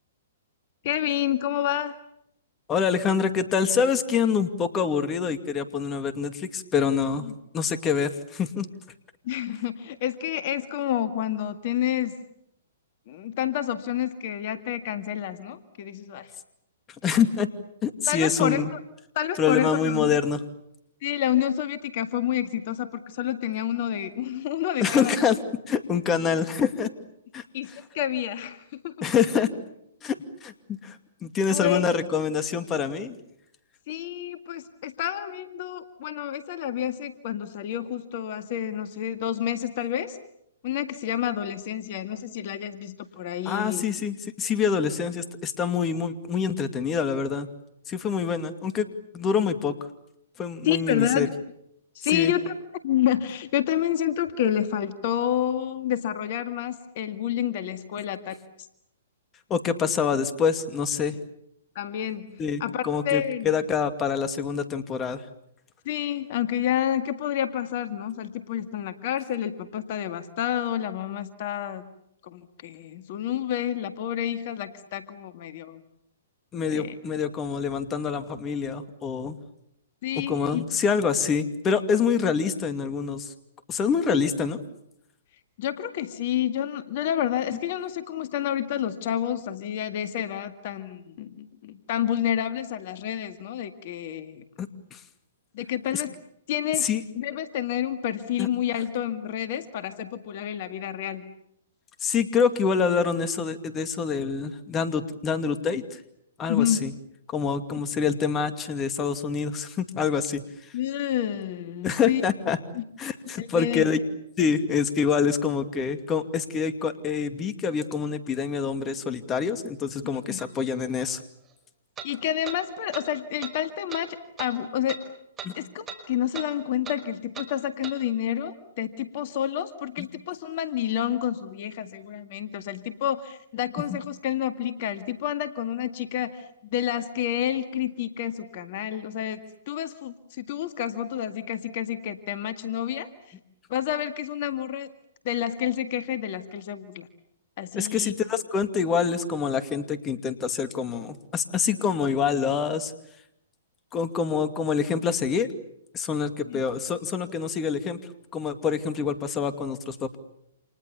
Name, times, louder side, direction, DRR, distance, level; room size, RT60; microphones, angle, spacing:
voice 1, 0.8-2.0 7.2-7.3 9.2-12.2 13.1-16.3 18.1-18.8 19.1-20.2 21.0-25.1 27.5-29.1 31.5-31.8 33.9-40.2 40.6-43.8 50.6-51.3 52.0-52.5 52.8-58.7 61.8-63.5 65.9-71.9 72.2-75.8 76.7-77.0 80.0-80.6 85.6-94.4 95.5-96.1 96.5-96.9 97.2-101.3 106.5-106.8 108.0-108.1 110.7-112.2 112.7-112.8 113.4-113.8 120.3-120.4 122.0-125.0 125.6-139.4 139.7-143.1 143.7-144.9 145.2-147.1 147.6-148.1 156.5-156.6, left 11 dB, 50° left, 9 dB, 1.9 m, -29 dB
voice 2, 2.7-7.3 7.5-8.7 17.0-17.5 17.8-18.7 19.4-20.4 24.8-25.4 25.7-26.9 27.3-27.4 29.0-29.5 30.0-30.1 30.4-30.5 30.8-31.0 31.2-33.1 43.5-47.5 47.9-48.9 49.1-49.8 50.4-51.3 52.1-52.3 59.5-61.2 62.4-65.2 76.5-79.4 80.3-83.3 83.7-84.6 94.6-95.0 95.9-96.0 96.8-97.0 98.4-98.5 102.0-106.0 106.4-106.9 107.3-110.4 111.8-112.6 113.0-114.0 114.4-121.2 125.4-125.5 147.8-152.9 153.9-155.5 155.9-158.0 158.3-160.2, left 6 dB, 20° left, 9 dB, 2.5 m, -26 dB
sound 1, 120.4-120.5 122.0-122.1 122.5-122.6 122.9-123.1 123.4-123.6 123.9-124.0 124.4-124.5 124.9-125.0 125.4-125.5 125.9-126.0 126.3-126.5 126.8-127.0 127.3-127.5 127.8-128.0, right 6 dB, 20° right, 5.5 m, -38 dB
30.0 x 28.0 x 7.0 m, 0.77 s
hypercardioid pair, 125°, 0 cm